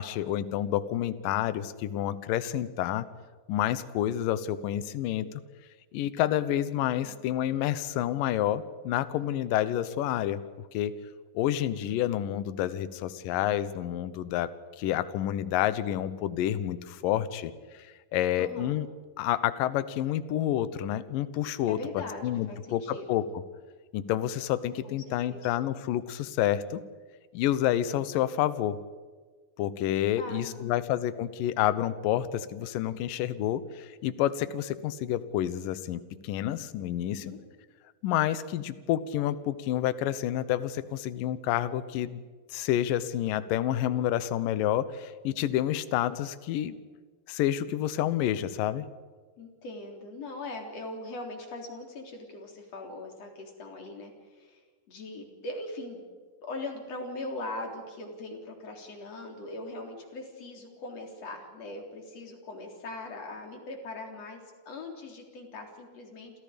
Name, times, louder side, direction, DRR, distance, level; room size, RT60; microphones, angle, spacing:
voice 1, 0.0-3.1 3.5-5.4 5.9-10.4 10.7-10.9 11.3-14.5 14.8-17.9 18.1-18.9 19.2-23.4 23.9-26.8 27.3-28.8 29.6-37.4 38.0-42.2 42.5-46.8 47.3-48.9, left 12 dB, 70° left, 14 dB, 2.5 m, -29 dB
voice 2, 18.4-18.7 21.7-22.2 22.5-23.2 24.8-25.5 30.2-30.8 37.1-37.4 49.4-54.6 54.9-56.1 56.4-64.4 64.7-66.4, left 2 dB, 45° left, 2 dB, 4.5 m, -41 dB
29.0 x 28.0 x 5.2 m, 1.4 s
omnidirectional pair, 4.4 m